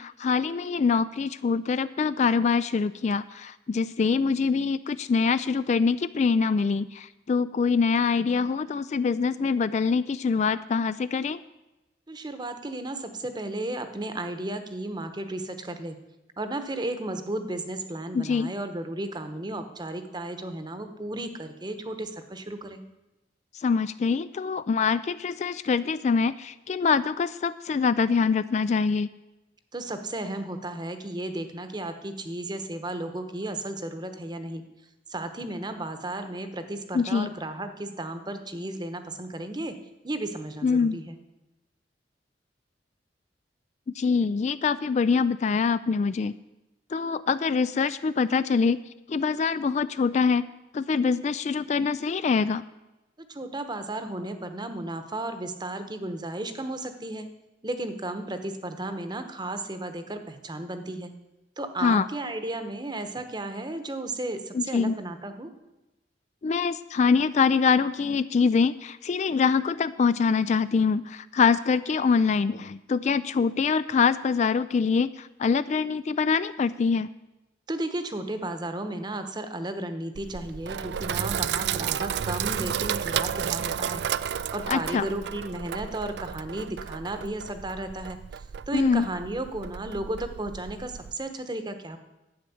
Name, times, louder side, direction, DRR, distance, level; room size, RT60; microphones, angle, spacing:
voice 1, 0.0-11.4 18.1-18.5 23.6-29.1 36.9-37.3 40.6-41.0 44.0-46.3 46.9-48.8 49.1-50.5 50.7-52.6 61.8-62.1 64.5-65.0 66.4-77.1 84.7-85.1 88.7-89.1, left 5 dB, 40° left, 14 dB, 0.3 m, -24 dB
voice 2, 12.1-16.0 16.4-22.8 29.7-34.6 35.1-39.7 40.0-41.2 53.3-57.3 57.6-61.1 61.6-65.5 77.7-84.0 84.5-92.0, right 1 dB, 25° right, 9 dB, 1.0 m, -34 dB
Sink (filling or washing), 80.2-91.2, right 8 dB, 65° right, 0.4 m, -32 dB
12.0 x 8.9 x 7.0 m, 1.0 s
head